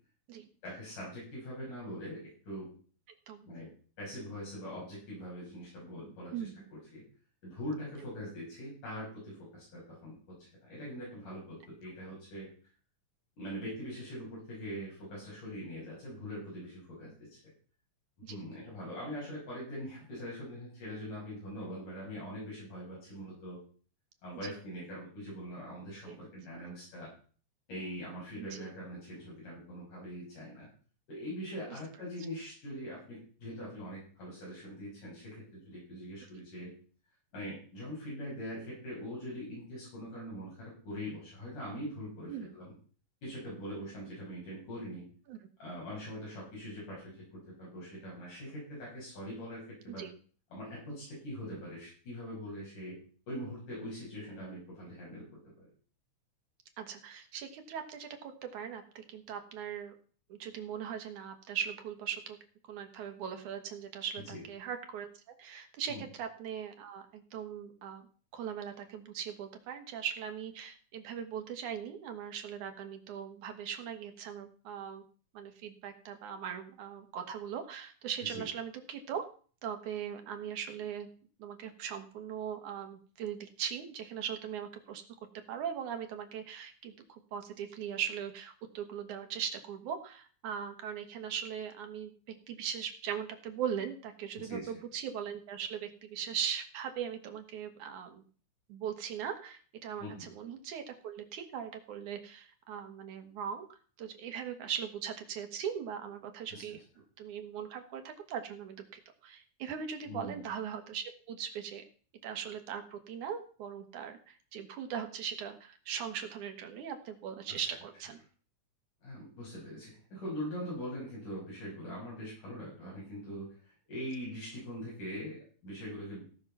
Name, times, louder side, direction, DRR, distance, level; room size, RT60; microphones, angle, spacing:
voice 1, 0.6-2.7 3.5-3.7 4.0-6.5 6.9-7.0 7.4-10.2 10.6-12.5 13.4-17.4 18.2-23.6 24.2-27.1 27.7-30.7 31.1-36.7 37.3-42.7 43.2-45.1 45.6-50.1 50.5-53.0 53.3-55.2 55.6-55.7 64.3-64.4 65.9-66.0 78.2-78.4 94.4-94.7 100.0-100.2 106.5-106.6 110.0-110.4 117.5-117.8 119.0-126.3, equal, 85° left, -6 dB, 7.8 m, -42 dB
voice 2, 28.4-28.7 31.7-31.8 42.3-42.5 45.3-45.4 50.0-50.1 56.8-59.9 60.3-62.4 62.7-65.1 65.4-68.0 68.3-75.0 75.3-79.3 79.6-81.1 81.4-85.0 85.5-92.1 92.5-98.2 98.7-103.7 104.0-106.8 107.2-108.8 109.2-111.8 112.2-118.2, right 8 dB, 80° right, 6 dB, 2.8 m, -39 dB
17.0 x 6.0 x 5.6 m, 0.42 s
omnidirectional pair, 3.5 m